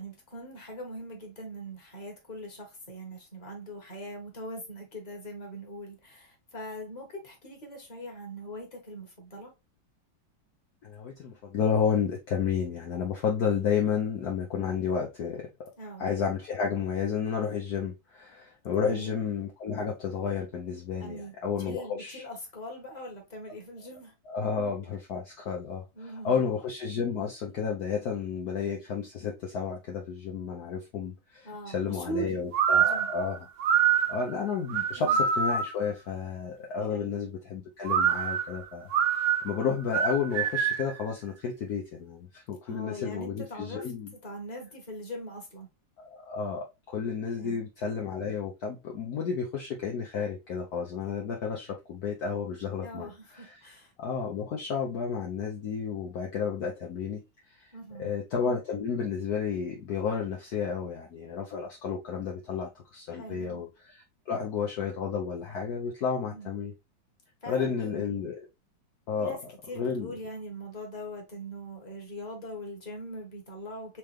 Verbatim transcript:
يعني بتكون حاجة مهمة جدًا من حياة كل شخص يعني عشان يبقى عنده حياة متوازنة كده زي ما بنقول، فممكن تحكي لي كده شوية عن هوايتك المفضلة؟ أنا هوايتي المفضلة هو ال التمرين، يعني أنا بافضّل دايمًا لمّا يكون عندي وقت آه. عايز أعمل فيه حاجة مميزة إن أنا أروح الgym. لمّا باروح إمم. الgym كل حاجة بتتغيّر بالنسبة لي يعني، يعني أول ما بتشيل بتشيل باخُش أثقال بقى والّا بتعمل إيه في الgym؟ آه، بارفع أثقال آه، أول اهم. ما باخُش الgym أصلًا كده بدايةً بالاقي خمسة، ستة، سبعة كده في الgym أنا عارفهم آه، يسلّموا عليَّ مشهور في وبتاع الgym. آه، آه، لأ أنا شخص اجتماعي شوية، فأغلب حلو. الناس بتحب تتكلّم معايا وكده، فلمّا باروح ب أول ما باخُش كده خلاص أنا دخلت بيتي أنا وكل آه، الناس اللي يعني أنت موجودين في الgym اتعرّفت على الناس دي في الgym أصلًا. آه، كل الناس دي إمم. بتسلِّم عليَّ وبتاع، ب مودي بيخُش كإني خارج كده خلاص، أنا داخل أشرب كوباية قهوة مش داخل آه. أتمرّن. آه، باخُش أقعد بقى مع الناس دي وبعد كده بابدأ تمريني. اهم. آآ، طبعًا التمرين بالنسبة لي بيغيّر النفسية أوي، يعني رفع الأثقال والكلام ده بيطلّع الطاقة السلبية حلو. والواحد جوّاه شوية غضب والّا حاجة بيطلعوا مع إمم. التمرين، غير فعلًا إن ال في ال في ناس آه، كتير غير ال بتقول يعني الموضوع دوّة إنه الرياضة والgym بيطلّعوا ك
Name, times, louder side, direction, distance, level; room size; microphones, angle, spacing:
voice 1, 0.0-9.5 15.8-16.1 18.9-19.2 21.0-21.4 21.6-24.1 25.9-26.5 31.4-32.4 32.8-33.1 34.9-35.2 36.9-37.1 42.6-45.7 47.3-47.6 52.8-53.9 57.7-58.2 63.1-63.6 66.3-66.5 67.4-68.3 69.2-69.4 69.6-74.0, right 1 dB, 20° left, 1.6 m, -41 dB
voice 2, 10.8-15.5 16.0-22.3 24.3-25.8 26.2-33.4 34.1-44.1 46.0-53.7 54.0-57.2 57.5-57.7 58.0-66.7 67.5-68.3 69.1-69.4 69.7-70.1, left 6 dB, 60° left, 1.2 m, -31 dB
sound 1, 32.5-35.9 37.8-41.0, right 7 dB, 80° right, 0.6 m, -26 dB
4.5 x 3.6 x 3.2 m
omnidirectional pair, 2.1 m